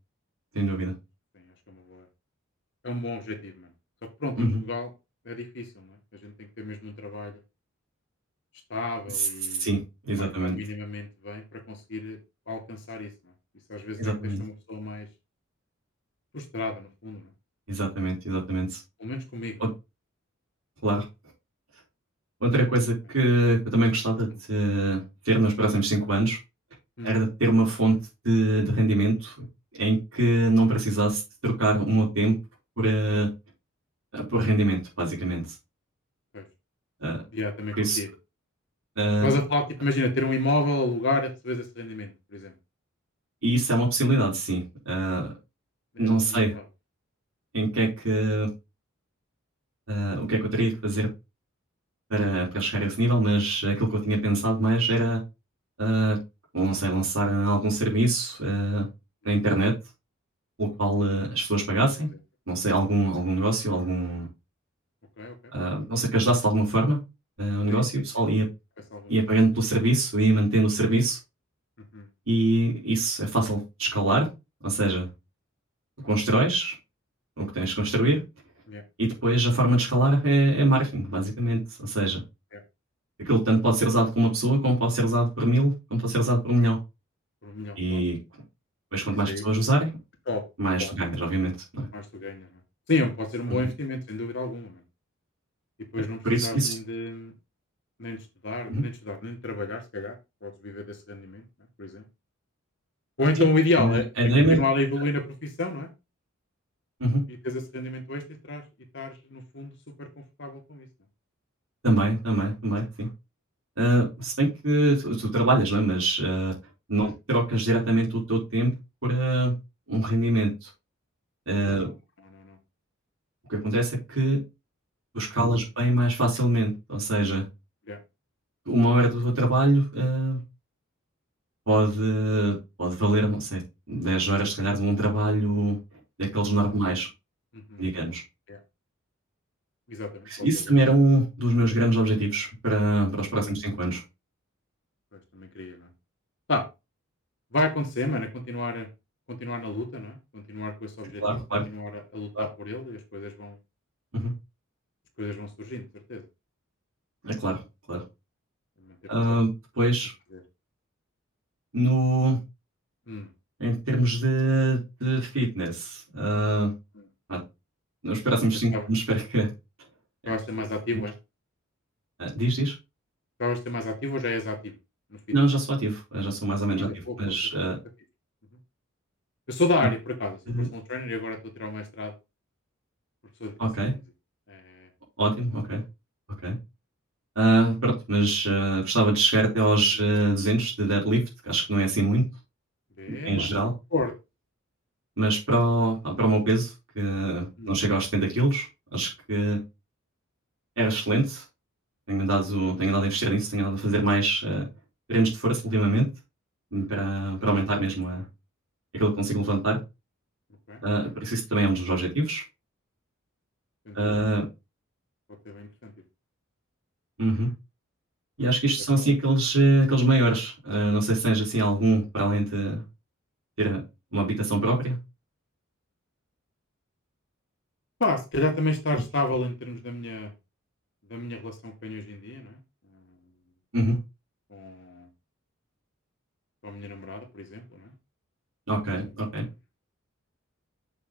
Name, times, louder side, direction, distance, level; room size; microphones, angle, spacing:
voice 1, 0.5-0.9 4.4-4.6 9.2-9.3 9.6-10.6 14.0-14.4 17.7-18.8 19.6-19.7 20.8-21.0 22.4-26.4 27.0-28.0 28.2-29.4 29.8-32.3 32.8-33.3 34.1-35.4 37.0-37.2 37.8-38.0 39.0-39.3 43.4-45.3 46.0-46.5 47.5-48.5 49.9-51.1 52.1-55.2 55.8-56.2 56.5-58.9 59.2-59.7 60.6-62.1 62.5-64.3 65.5-67.0 67.4-68.5 69.1-71.2 72.3-74.3 74.6-75.1 76.0-76.7 77.4-78.2 79.0-82.2 83.2-86.8 87.8-88.2 88.9-90.0 90.6-91.9 96.2-96.7 98.7-98.8 103.4-103.5 103.8-104.6 107.0-107.2 111.8-113.1 113.8-116.6 116.9-118.7 119.0-119.5 119.9-120.7 121.5-121.9 123.5-124.4 125.1-127.4 128.7-130.4 131.7-135.8 136.2-137.1 137.8-138.2 140.3-144.0 151.2-151.6 152.3-152.4 154.1-154.3 157.2-157.6 157.9-158.0 159.1-159.5 159.8-160.1 161.7-162.4 163.6-166.7 167.3-167.4 168.0-169.5 170.2-170.3 172.2-172.7 175.3-177.8 180.5-180.7 183.6-183.9 185.2-185.8 186.4-186.6 187.4-192.3 193.1-193.7 195.2-199.6 200.8-201.4 202.1-204.7 205.1-206.1 206.7-208.2 208.9-209.8 210.8-212.4 213.9-214.5 217.2-217.5 218.4-222.8 223.6-223.8 224.1-225.0 233.7-234.0 238.7-239.5, right 1 dB, 90° right, 4.5 m, -24 dB
voice 2, 1.4-2.1 2.8-3.7 4.2-4.9 5.3-6.0 6.2-7.4 8.7-9.7 10.2-12.2 12.5-13.1 13.7-15.1 16.3-17.3 19.0-19.6 27.0-27.2 36.3-36.4 37.3-38.1 39.2-42.5 45.9-46.6 65.2-65.5 67.7-67.8 68.9-69.1 71.9-72.1 78.7-78.8 82.5-82.6 87.4-88.0 89.0-89.4 90.3-90.4 90.8-90.9 91.9-92.5 92.9-94.8 95.9-97.3 98.0-100.2 100.4-101.4 101.8-102.0 103.2-104.1 104.4-105.9 107.4-108.6 108.9-109.7 110.0-110.1 110.4-110.9 121.6-121.9 122.3-122.6 125.4-125.7 127.9-128.0 137.5-137.8 138.5-138.6 139.9-140.8 141.6-141.7 143.4-143.6 145.1-145.9 146.5-146.7 147.5-148.9 149.3-153.6 155.2-156.2 158.8-159.0 159.3-159.4 160.3-160.4 163.1-163.3 168.7-168.8 170.3-171.1 173.4-174.7 175.1-175.2 176.8-177.4 179.5-182.1 183.4-183.5 184.5-184.9 193.0-193.5 193.9-194.1 197.6-197.7 210.7-210.8 213.9-214.1 215.5-215.9 219.0-219.1 228.0-230.3 231.1-232.6 234.5-235.1 236.6-237.9 238.9-239.1, left 2 dB, 60° left, 2.1 m, -30 dB
7.2 x 6.3 x 3.9 m
head